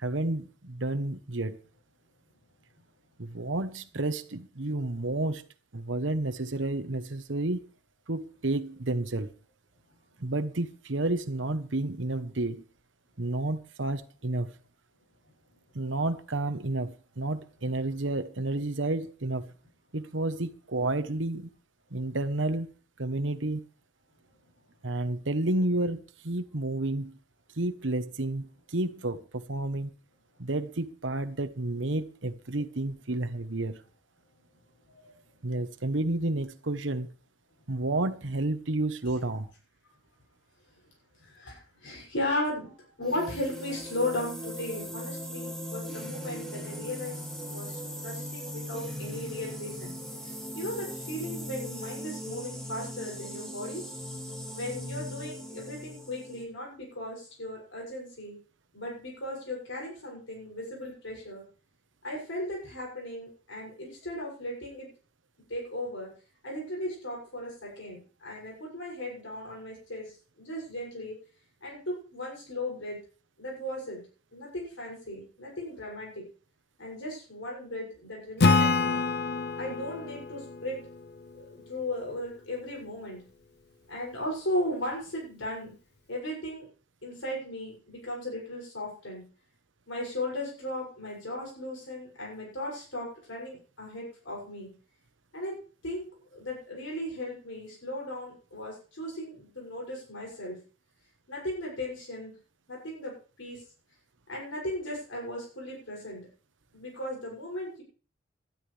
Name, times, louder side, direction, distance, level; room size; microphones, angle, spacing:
voice 1, 0.0-1.6 3.2-5.4 5.7-7.7 8.1-9.3 10.2-12.6 13.2-14.5 15.7-19.5 19.9-21.5 21.9-22.7 23.0-23.6 24.8-27.1 27.6-29.9 30.4-33.8 35.4-37.1 37.7-39.5, right 2 dB, 75° right, 1.2 m, -31 dB
voice 2, 41.2-47.2 47.5-50.0 50.2-53.8 54.5-58.4 58.7-61.4 62.0-64.9 65.5-66.1 66.4-71.2 71.6-73.0 73.4-74.0 74.3-76.2 76.8-79.1 79.6-80.8 81.3-83.2 83.9-85.7 86.1-86.7 87.0-89.2 89.9-94.7 95.3-95.6 95.8-100.6 101.3-102.4 102.7-103.6 104.3-106.3 106.7-107.8, left 1 dB, 90° left, 7.1 m, -36 dB
sound 1, 43.0-56.4, equal, 5° left, 2.5 m, -39 dB
Acoustic guitar / Strum, 78.4-81.8, left 3 dB, 55° left, 0.7 m, -27 dB
19.5 x 12.5 x 3.4 m
head